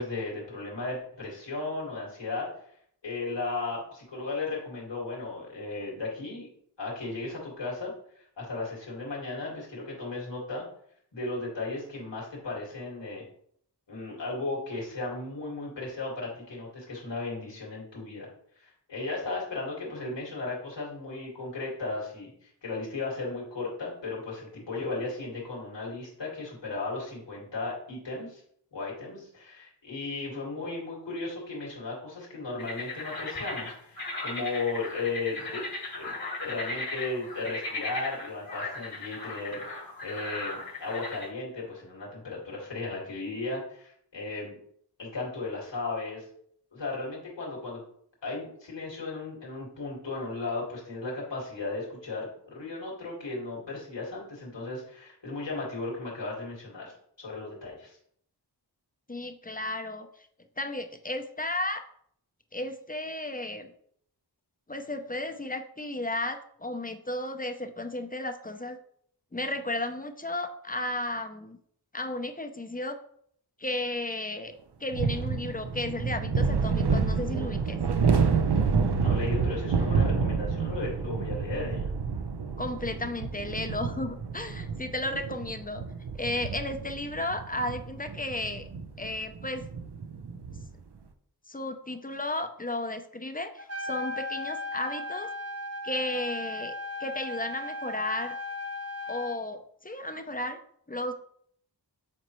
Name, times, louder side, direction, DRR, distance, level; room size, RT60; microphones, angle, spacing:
voice 1, 0.0-2.5 3.0-6.5 6.8-10.6 11.1-13.2 13.9-18.3 18.6-28.4 28.7-35.7 35.9-36.1 36.4-44.6 45.0-46.3 46.7-47.8 48.2-58.0 79.0-81.8, left 3 dB, 80° left, -4 dB, 2.2 m, -35 dB
sound 1, 32.6-41.3, left 2 dB, 55° left, 1.5 m, -37 dB
voice 2, 59.1-60.1 60.6-61.9 62.5-63.7 64.7-68.8 69.3-71.6 71.9-73.0 73.6-77.8 82.6-85.8 86.1-88.7 89.0-89.6 91.5-95.3 95.8-96.7 97.0-98.3 99.1-100.6 100.9-101.1, left 1 dB, 20° left, 8 dB, 0.6 m, -34 dB
sound 2, 74.9-90.7, right 5 dB, 65° right, 0.7 m, -29 dB
Trumpet, 93.6-99.4, left 2 dB, 35° right, 0.8 m, -36 dB
7.5 x 4.4 x 3.1 m, 0.66 s
wide cardioid pair, 60°, 42 cm